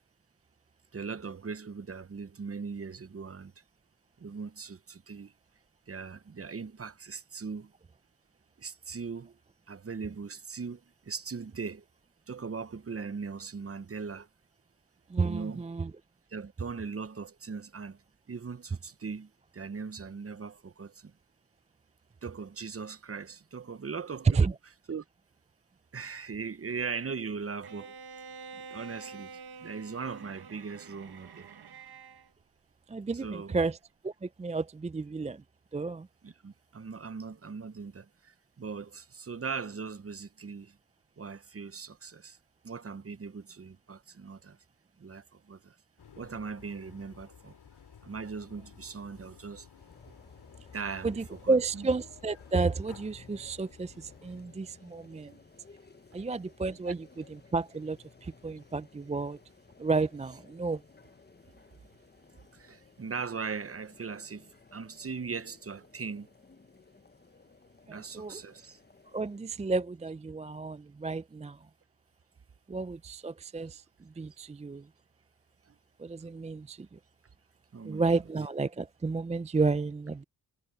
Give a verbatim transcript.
There are a lot of great people that have lived many years ago, and even to today, their their impact is still is still available, still is still there. Talk about people like Nelson Mandela. You know, Mm-hmm. they've done a lot of things, and even to today, their names are never forgotten. Talk of Jesus Christ. Talk of a lot of people. So yeah, I know you will laugh, but honestly, that is one of my biggest role model. I believe in So Christ. Don't make me out to be the villain. Duh. I'm not I'm not I'm not doing that. But so that's just basically why I feel success. What I'm being able to impact in others, the life of others. What am I being remembered for? Am I just going to be someone that will just die and But be the forgotten? question said that what do you feel success is in this moment? Are you at the point where you could impact a lot of people, impact the world right now? No. And that's why I feel as if I'm still yet to attain And that so, success. on this level that you are on right now, what would success be to you? What does it mean to you Oh my right now? goodness. Like at the moment you are in, like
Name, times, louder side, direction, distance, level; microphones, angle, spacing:
voice 1, 0.9-3.5 4.2-5.3 5.9-7.7 8.6-9.4 9.7-11.9 12.3-14.3 15.3-15.6 16.3-18.0 18.3-21.1 22.2-24.3 24.9-25.0 25.9-28.0 28.5-31.5 33.2-33.6 36.2-40.8 41.2-42.4 42.6-44.6 45.0-45.8 46.1-47.6 48.0-49.7 50.7-51.9 56.1-56.2 62.5-66.3 67.9-68.8 75.6-75.7 77.7-78.0, right 5 dB, 35° right, 0.9 m, -39 dB
voice 2, 15.1-15.9 24.3-24.5 32.9-33.8 34.0-35.4 35.7-36.1 51.0-55.4 56.1-59.4 59.8-60.8 67.9-68.4 69.1-71.7 72.7-74.9 76.0-77.0 77.8-80.2, right 3 dB, 15° right, 0.4 m, -32 dB
Bowed string instrument, 27.6-32.3, right 5 dB, 60° right, 1.5 m, -47 dB
sound 1, 46.0-54.4, left 7 dB, 70° left, 2.6 m, -54 dB
sound 2, 49.8-69.4, left 4 dB, 25° left, 1.1 m, -57 dB
cardioid pair, 65°, 42 cm